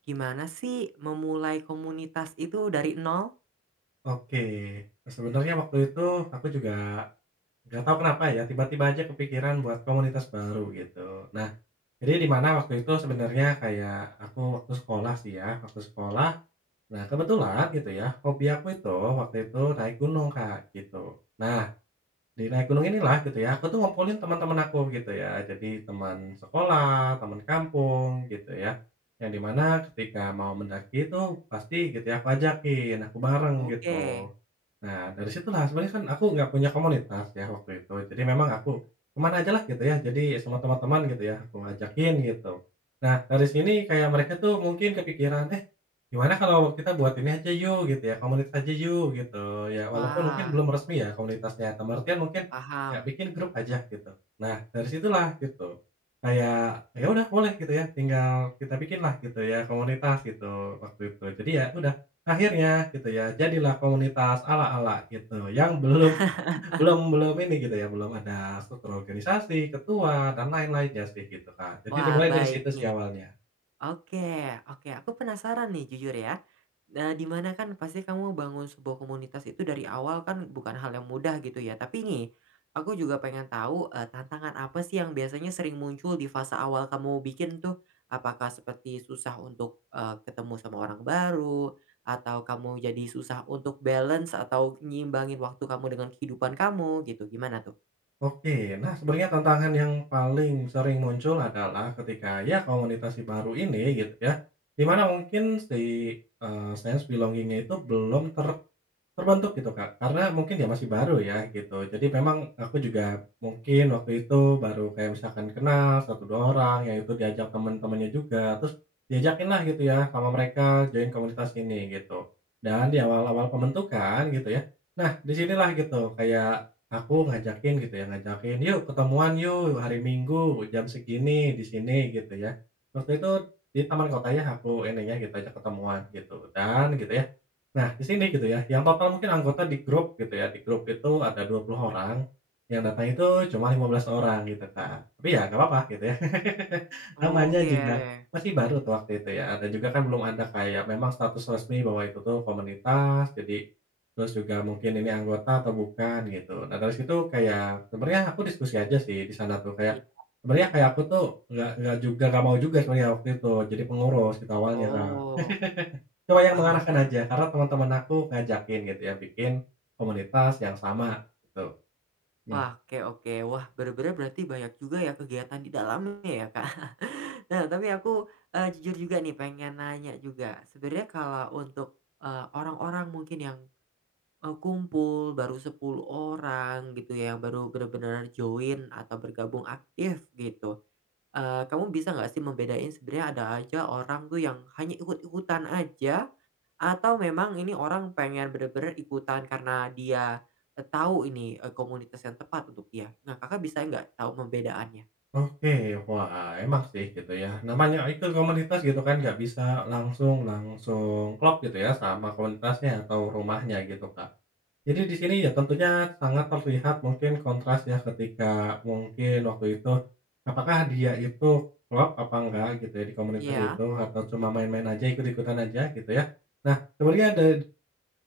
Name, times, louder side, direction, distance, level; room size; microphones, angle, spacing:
voice 1, 0.1-3.3 33.6-34.3 49.9-50.6 52.5-53.1 66.0-66.9 71.9-72.9 73.8-76.4 76.9-82.3 82.8-87.7 88.1-88.5 88.8-91.7 92.1-97.6 147.2-148.2 159.9-160.0 164.7-165.5 166.6-167.1 172.5-178.2 178.5-181.9 182.2-183.7 184.4-190.7 191.3-196.3 196.8-200.4 200.9-202.6 202.9-205.0 223.4-223.8, right 6 dB, 70° right, 0.3 m, -31 dB
voice 2, 4.0-4.8 5.1-7.1 7.7-11.5 12.0-16.3 16.9-20.6 20.9-21.1 21.4-21.7 22.4-28.7 29.2-34.3 34.8-38.8 39.2-42.6 43.0-45.6 46.1-52.4 52.9-53.8 54.4-55.3 55.6-55.7 56.2-61.9 62.3-66.2 66.8-71.2 71.6-73.3 98.2-104.3 104.8-106.1 106.4-108.5 109.2-118.7 119.1-122.2 122.6-124.6 125.0-126.6 126.9-132.5 133.1-133.4 133.7-136.0 136.3-137.2 137.7-142.2 142.7-148.0 148.3-153.6 154.2-159.9 160.4-165.8 166.3-169.6 170.0-171.2 171.6-171.7 172.5-172.6 205.3-214.3 214.9-220.0 220.6-221.6 221.9-226.2 226.6-227.6, right 1 dB, 55° right, 0.8 m, -26 dB
2.8 x 2.5 x 2.4 m
head